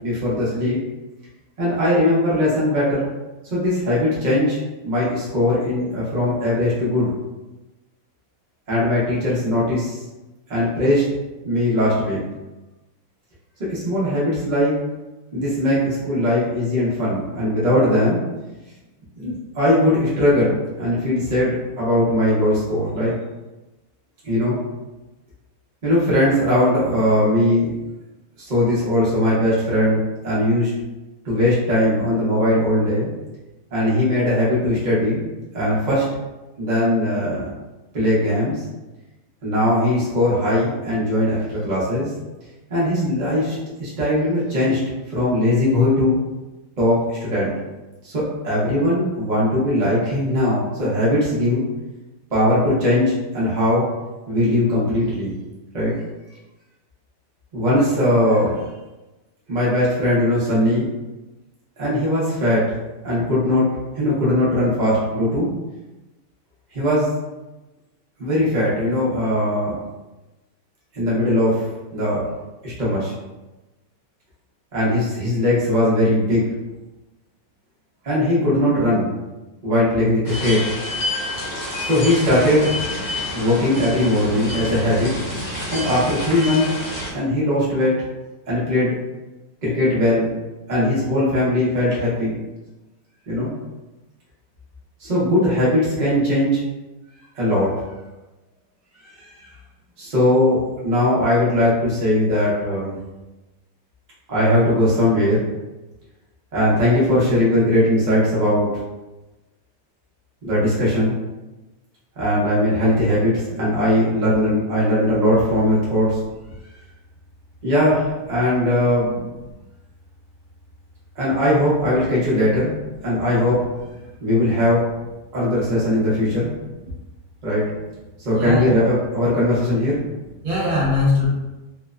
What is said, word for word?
before the sleep, and I remember lesson better. So this habit changed my score in uh, from average to good, and my teachers noticed and praised me last week. So small habits like this make school life easy and fun, and without them, I would struggle and feel sad about my low score. Like you know, you know, friends around uh, me saw this also. My best friend and used to waste time on the mobile all day, and he made a habit to study and first, then uh, play games. Now he score high and join extra classes, and his lifestyle you know, changed from lazy boy to top student. So everyone want to be like him now. So habits give power to change and how we live completely, right? Once uh, my best friend, you know, Sunny, and he was fat and could not, you know, could not run fast due to he was very fat, you know, uh, in the middle of the stomach, and his his legs was very big, and he could not run while playing the cricket. So he started walking every morning as a habit, and after three months, and he lost weight and played cricket well, and his whole family felt happy. You know, so good habits can change a lot. So now I would like to say that uh, I have to go somewhere, and thank you for sharing the great insights about the discussion. And I mean healthy habits, and I learned I learned a lot from your thoughts. Yeah, and uh, and I hope I will catch you later, and I hope we will have another session in the future, right? So can we Yeah, wrap up our conversation here? yeah, yeah. Nice to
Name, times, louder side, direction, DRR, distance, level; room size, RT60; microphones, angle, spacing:
voice 1, 0.0-0.8 1.6-3.1 3.5-7.1 8.7-10.0 10.5-11.0 11.4-12.2 13.7-14.8 15.3-18.2 19.2-23.1 24.2-24.6 25.8-27.7 28.4-30.7 31.2-33.1 33.7-36.0 36.6-37.5 37.9-38.6 39.4-42.1 42.7-46.2 46.8-47.5 48.0-51.6 52.3-53.9 54.3-55.3 55.7-55.9 57.5-58.6 59.5-60.9 61.8-62.6 63.0-63.7 64.0-65.5 66.7-67.1 68.2-69.7 70.9-71.6 71.9-72.3 72.6-73.1 74.7-76.5 78.0-79.1 79.6-80.6 81.8-82.7 83.3-85.1 85.7-86.8 87.1-88.0 88.5-89.0 89.6-90.4 90.7-92.4 93.3-93.5 95.0-96.6 97.3-97.7 99.2-99.5 100.0-103.0 104.3-105.4 106.5-108.7 110.4-111.2 112.2-116.2 117.6-119.2 121.2-122.7 123.0-123.6 124.2-124.8 125.3-126.5 127.4-127.7 128.2-128.8 129.1-130.0, left 1 dB, 80° right, -8 dB, 0.4 m, -19 dB
sound 1, 80.3-87.1, left 1 dB, 65° left, 1.2 m, -28 dB
voice 2, 128.3-128.8 130.4-131.3, left 2 dB, 45° right, -6 dB, 0.7 m, -20 dB
2.9 x 2.0 x 2.3 m, 1.1 s
omnidirectional pair, 1.8 m